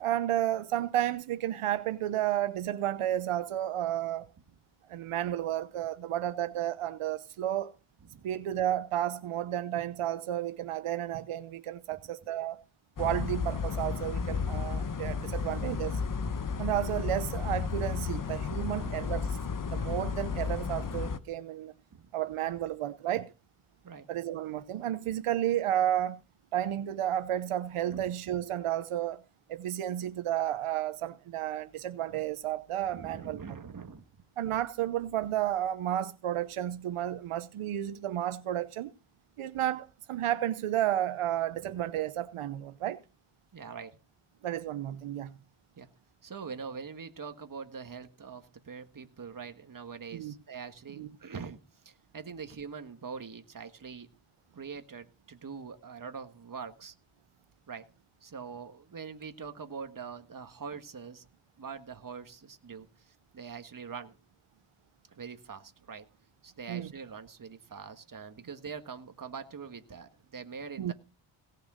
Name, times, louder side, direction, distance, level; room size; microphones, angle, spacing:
voice 1, 0.0-4.3 4.9-7.7 8.2-12.6 13.0-16.0 16.6-19.2 19.7-21.7 22.1-23.3 24.1-26.2 26.5-29.2 29.5-33.4 34.4-38.9 39.4-43.0 44.4-45.4 50.1-50.3 51.0-51.1 66.7-66.9 70.8-70.9, right 12 dB, 85° right, 0.8 m, -32 dB
sound 1, 13.0-21.2, left 5 dB, 40° left, 1.1 m, -33 dB
voice 2, 18.6-19.2 21.9-22.1 23.8-24.1 27.9-28.1 32.9-34.0 41.6-41.7 43.5-44.0 45.8-45.9 46.2-54.1 54.5-56.9 57.7-57.9 58.2-61.3 61.6-64.2 65.1-66.0 66.4-70.9, right 6 dB, 40° right, 1.6 m, -43 dB
17.5 x 6.8 x 5.0 m
cardioid pair, 90°, 49 cm